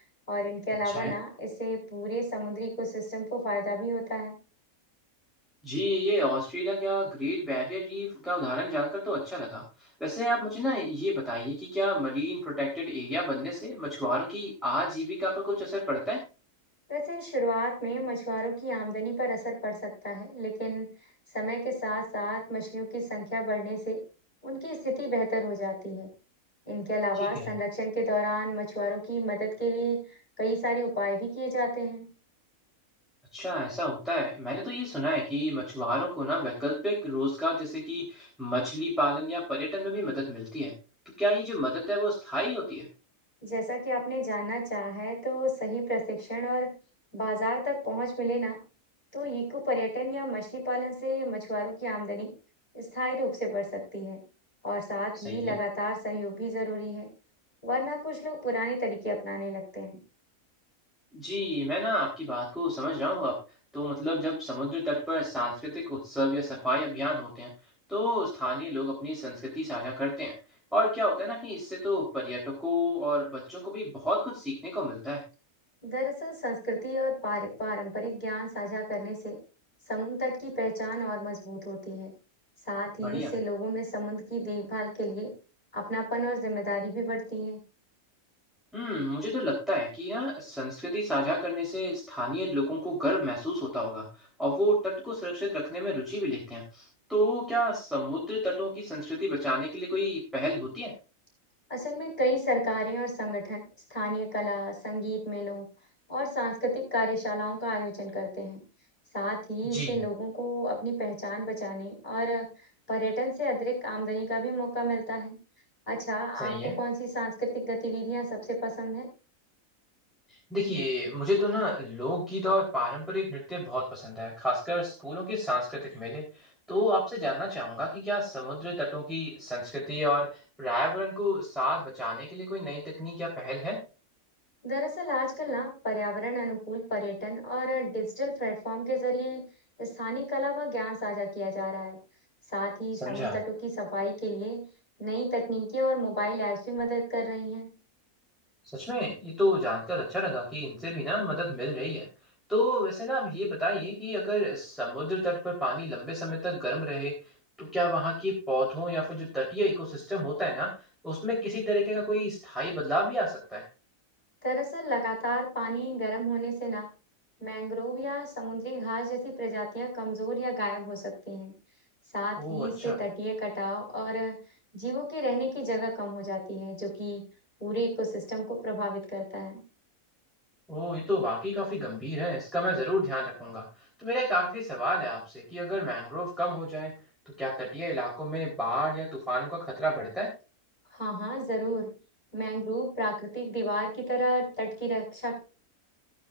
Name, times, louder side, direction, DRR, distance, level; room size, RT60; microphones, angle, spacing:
voice 1, 0.3-4.3 16.9-20.9 21.3-24.0 24.4-26.1 26.7-32.1 43.4-46.7 47.1-48.6 49.1-52.3 52.7-54.2 54.6-57.1 57.6-60.0 75.8-79.4 79.9-82.1 82.7-85.3 85.7-87.6 101.7-103.6 103.9-105.6 106.1-108.6 109.1-112.5 112.9-115.4 115.9-119.1 134.6-139.4 139.8-142.0 142.5-144.6 145.0-147.7 164.4-166.9 167.4-171.5 172.1-174.3 174.7-177.2 177.6-179.6 190.9-192.0 192.3-195.4, equal, 30° left, -1 dB, 4.6 m, -31 dB
voice 2, 5.6-16.2 27.2-27.5 33.3-40.7 41.2-42.9 55.1-55.5 61.1-63.4 63.7-67.5 67.9-70.3 70.7-75.2 83.0-83.3 88.7-96.8 97.1-100.9 109.7-109.9 116.4-116.7 120.3-133.8 143.0-143.3 148.7-152.1 152.5-157.1 157.6-163.7 172.4-173.0 180.7-183.6 184.0-186.9 187.4-190.3, equal, ahead, -5 dB, 3.6 m, -30 dB
17.5 x 9.1 x 2.5 m, 0.31 s
omnidirectional pair, 1.5 m